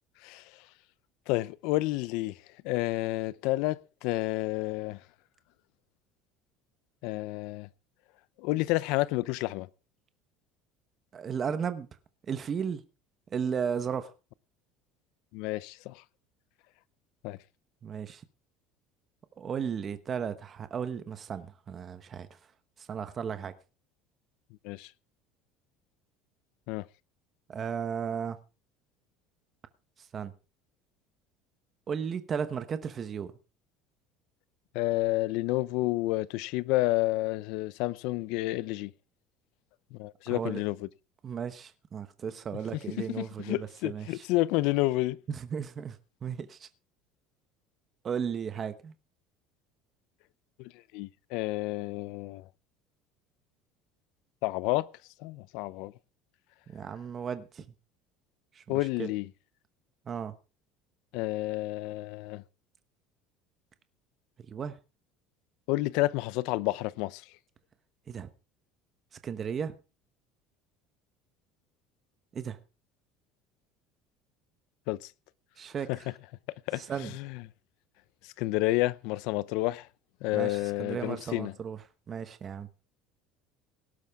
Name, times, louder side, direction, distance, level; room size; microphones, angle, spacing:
voice 1, 1.3-2.3 2.6-5.0 7.0-7.7 8.4-9.7 15.3-16.0 17.2-17.4 24.6-24.9 26.7-26.9 34.7-38.9 39.9-40.9 43.0-45.2 50.6-52.4 54.4-54.9 55.2-55.9 58.7-59.3 61.1-62.4 65.7-67.2 74.9-75.1 75.9-76.0 76.7-76.8 77.1-77.4 78.4-79.9 80.2-81.5, left 19 dB, 60° left, 0.6 m, -30 dB
voice 2, 11.1-11.9 12.3-12.8 13.3-14.1 17.8-18.2 19.4-22.4 22.8-23.5 27.5-28.4 30.1-30.3 31.9-33.3 40.3-40.6 41.2-44.2 45.3-46.7 48.0-48.9 56.7-57.6 58.5-59.1 60.1-60.3 64.4-64.8 68.1-68.3 69.2-69.8 72.3-72.6 75.6-76.1 76.8-77.1 80.3-81.8 82.1-82.7, right 7 dB, 25° right, 1.1 m, -35 dB
18.0 x 11.5 x 3.6 m
cardioid pair, 175°, 0 cm